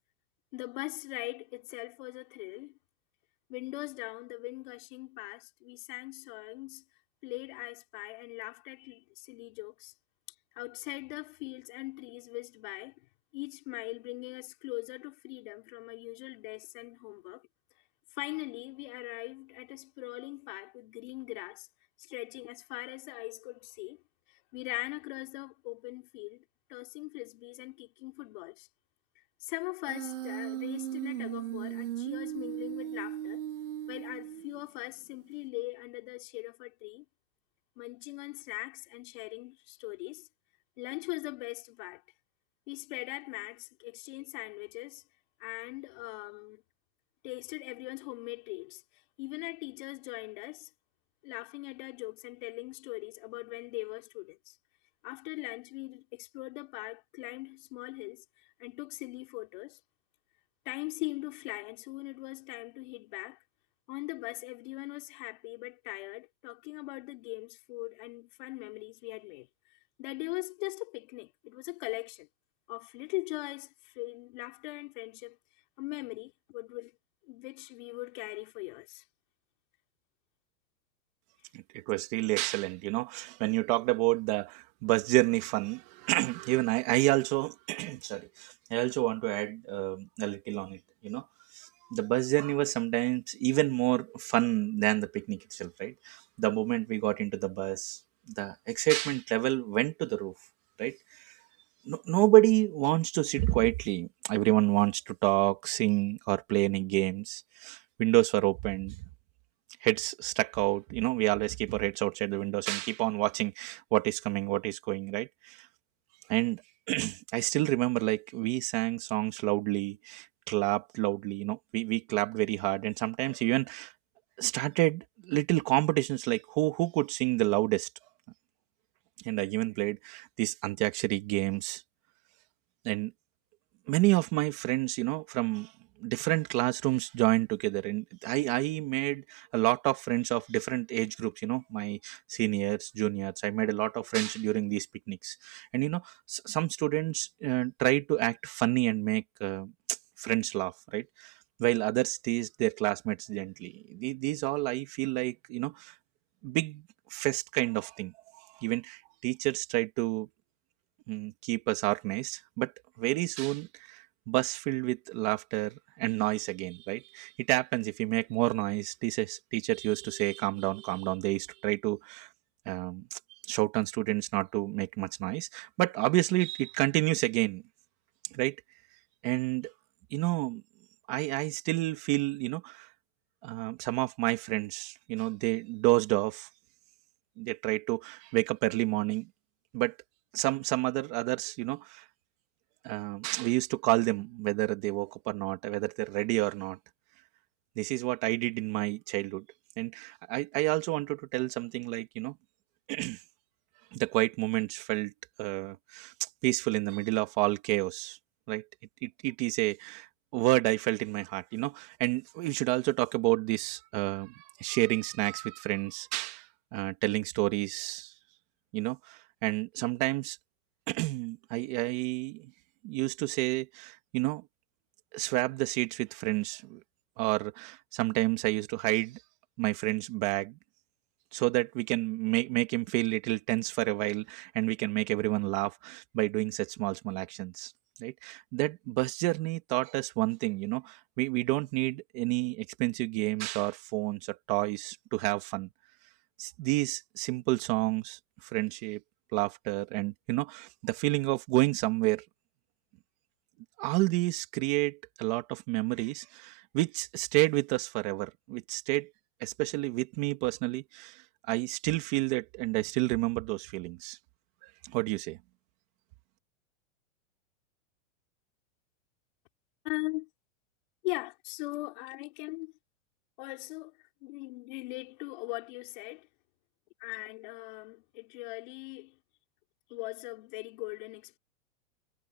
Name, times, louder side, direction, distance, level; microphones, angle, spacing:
voice 1, 0.5-2.8 3.5-6.8 7.2-9.9 10.5-12.9 13.3-17.5 18.1-21.7 22.0-24.0 24.3-26.4 26.7-28.7 29.4-33.4 33.9-37.0 37.8-40.3 40.8-42.0 42.7-45.0 45.4-46.6 47.2-48.8 49.2-50.7 51.2-54.6 55.0-58.2 58.6-59.8 60.6-63.4 63.9-72.3 72.7-75.4 75.8-76.9 77.3-79.0 269.8-270.3 271.0-272.7 273.4-273.9 274.2-276.3 277.0-279.2 279.9-281.4, left 24 dB, 35° left, 4.4 m, -40 dB
Human voice, 29.9-34.8, right 12 dB, 65° right, 4.9 m, -37 dB
voice 2, 81.7-91.2 91.5-98.0 98.4-100.3 100.8-101.3 101.9-109.0 109.8-115.7 116.3-116.6 116.9-123.9 124.4-127.9 129.2-131.8 132.8-133.1 133.9-135.7 136.0-155.9 156.4-156.8 157.1-158.1 158.6-160.3 161.1-162.7 163.0-172.3 172.7-173.2 173.5-177.6 178.3-178.6 179.2-179.7 180.1-180.6 181.1-182.9 183.4-186.5 187.4-189.3 189.7-189.9 190.3-192.0 192.8-196.8 197.8-199.4 199.8-202.3 202.9-203.2 203.9-205.1 205.4-208.2 208.5-208.6 209.0-210.1 210.3-218.1 218.7-220.4 220.9-222.5 222.8-224.4 225.1-226.8 227.2-229.2 229.6-230.6 231.3-237.7 238.0-245.7 246.4-249.0 249.3-252.2 253.8-259.1 259.4-264.2 264.6-265.4, right 21 dB, 30° right, 2.4 m, -29 dB
supercardioid pair, 175°, 38 cm